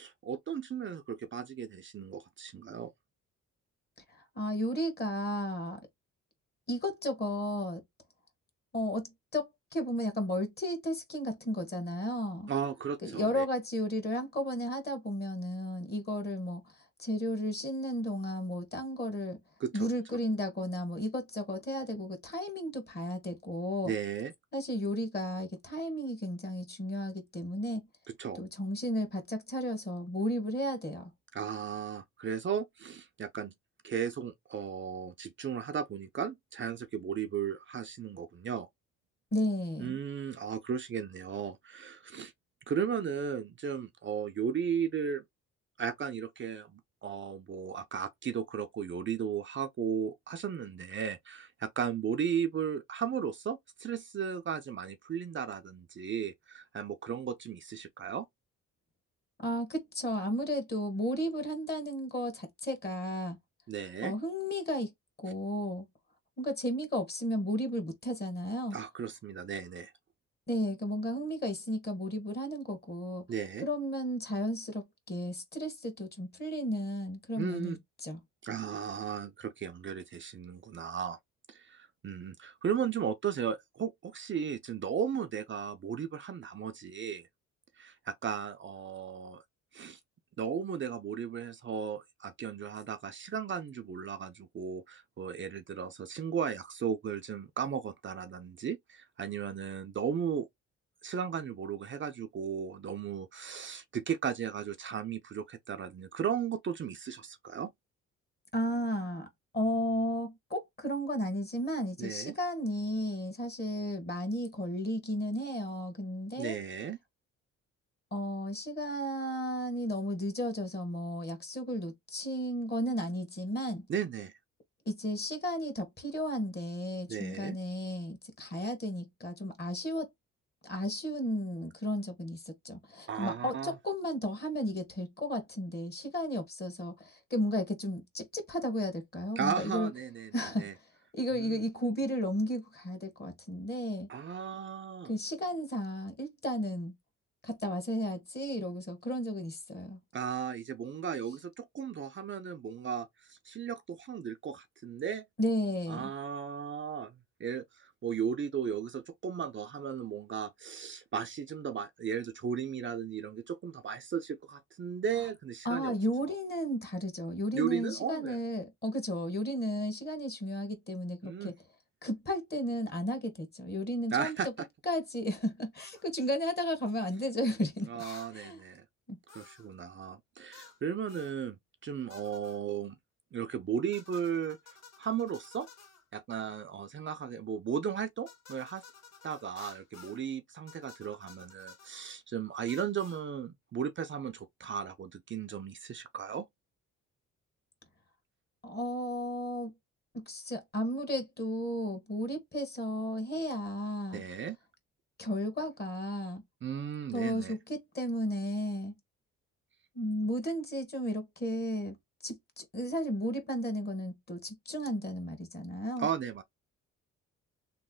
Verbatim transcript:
어떤 측면에서 그렇게 빠지게 되시는 것 같으신가요? 아 요리가 이것저것 어 어떻게 보면 약간 멀티태스킹 같은 거잖아요. 아 그 그렇죠. 네. 여러 가지 요리를 한꺼번에 하다 보면은 이거를 뭐 재료를 씻는 동안 뭐 딴 거를 그쵸, 물을 그쵸. 끓인다거나 뭐 이것저것 해야 되고 그 타이밍도 봐야 되고 네. 사실 요리가 이게 타이밍이 굉장히 중요하기 때문에 그쵸. 또 정신을 바짝 차려서 몰입을 해야 돼요. 아 그래서 약간 계속 어 집중을 하다 보니깐 자연스럽게 몰입을 하시는 거군요. 네. 음 아 그러시겠네요. 그러면은 좀 어 요리를 아 약간 이렇게 어 뭐 아까 악기도 그렇고 요리도 하고 하셨는데 약간 몰입을 함으로써 스트레스가 좀 많이 풀린다라든지 아니면 뭐 그런 것 좀 있으실까요? 아 그쵸. 아무래도 몰입을 한다는 거 자체가 어 네. 흥미가 있고 뭔가 재미가 없으면 몰입을 못 하잖아요. 아 그렇습니다. 네네. 네. 그러니까 뭔가 흥미가 있으니까 몰입을 하는 거고 네. 그러면 자연스럽게 스트레스도 좀 풀리는 그런 면이 음음. 있죠. 아 그렇게 연결이 되시는구나. 음 그러면 좀 어떠세요? 혹 혹시 지금 너무 내가 몰입을 한 나머지 약간 어 너무 내가 몰입을 해서 악기 연주를 하다가 시간 가는 줄 몰라 가지고 뭐 예를 들어서 친구와의 약속을 좀 까먹었다라든지 아니면은 너무 시간 가는 줄 모르고 해 가지고 너무 늦게까지 해 가지고 잠이 부족했다라든지 그런 것도 좀 있으셨을까요? 아. 어 꼭 그런 건 아니지만 이제 네. 시간이 사실 많이 걸리기는 해요. 근데 네. 어 시간이 너무 늦어져서 뭐 약속을 놓친 거는 아니지만 네네. 이제 시간이 더 필요한데 네. 중간에 이제 가야 되니까 좀 아쉬웠 아쉬운 그런 적은 있었죠. 막 어 아. 쪼끔만 더 하면 이게 될 것 같은데 시간이 없어서 그게 뭔가 이렇게 좀 찝찝하다고 해야 될까요? 뭔가 아하. 이걸 네네네네. 이걸 이거 이 음. 고비를 넘기고 가야 될 것 같은데 그 아. 시간상 '일단은 갔다 와서 해야지.' 이러고서 그런 적은 있어요. 아 이제 뭔가 여기서 쪼끔 더 하면은 뭔가 실력도 확 늘 것 같은데 네. 아 예 뭐 요리도 여기서 쪼끔만 더 하면은 뭔가 맛이 좀 더 맛 예를 들어 조림이라든지 이런 게 쪼끔 더 맛있어질 것 같은데 근데 시간이 아 없어서. 요리는 다르죠. 요리는 요리는? 어 네. 시간을 어 그쵸. 요리는 시간이 중요하기 때문에 음. 그렇게 급할 때는 안 하게 되죠. 요리는 처음부터 끝까지 그 중간에 하다가 가면 안 되죠 요리는. 아 네네. 음. 그러시구나. 그러면은 좀 어 이렇게 몰입을 함으로써 약간 어 생각하기에 뭐 모든 활동을 하다가 이렇게 몰입 상태가 들어가면은 좀 '아 이런 점은 몰입해서 하면 좋다.'라고 느낀 점이 있으실까요? 어 글쎄 아무래도 몰입해서 해야 네. 결과가 음 더 네네. 좋기 때문에 음 뭐든지 좀 이렇게 집중 사실 몰입한다는 거는 또 집중한다는 말이잖아요. 아 네. 맞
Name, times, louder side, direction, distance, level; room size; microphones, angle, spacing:
voice 1, 0.0-2.9 12.5-13.4 19.6-19.9 23.8-24.3 28.2-28.4 31.3-33.5 33.8-38.7 39.8-42.3 42.7-45.2 45.8-58.3 63.7-64.1 68.7-69.9 73.3-73.7 77.4-77.8 78.4-81.2 81.5-87.2 87.8-89.4 89.7-90.0 90.4-100.5 101.0-107.7 112.0-112.3 116.4-117.0 123.9-124.3 127.1-127.6 133.1-133.7 139.4-140.7 141.4-141.6 144.1-145.1 150.1-155.2 155.9-165.9 167.5-168.4 171.2-171.5 174.1-174.5 177.9-178.8 179.3-181.6 181.8-183.0 183.3-184.6 185.0-185.7 186.1-188.8 189.2-196.5 204.1-204.6 206.6-207.5 216.0-216.4, right 7 dB, 40° right, 0.6 m, -35 dB
voice 2, 4.1-5.8 6.7-7.8 8.7-12.5 13.0-19.4 19.7-23.9 24.5-27.8 28.3-31.1 39.3-40.0 59.4-63.4 64.0-64.9 65.2-65.9 66.4-68.8 70.5-73.3 73.6-78.2 108.5-109.3 109.5-116.6 118.1-123.8 124.8-130.1 130.6-139.9 140.3-140.7 141.1-144.1 145.0-146.9 147.4-150.0 155.4-156.1 165.6-171.5 172.0-174.5 174.8-177.9 178.3-178.6 179.1-179.2 198.6-199.7 200.1-204.2 205.2-206.4 207.1-208.9 209.9-212.0 212.2-216.1, equal, 35° left, 1.4 m, -34 dB
sound 1, 175.8-176.0 178.0-178.4 179.3-179.7 180.5-180.8 181.1-181.4 182.1-182.6 183.9-186.0 188.3-190.2 190.7-191.9 192.7-193.2, left 5 dB, 55° left, 1.8 m, -54 dB
3.2 x 2.1 x 3.7 m
cardioid pair, 90°, 30 cm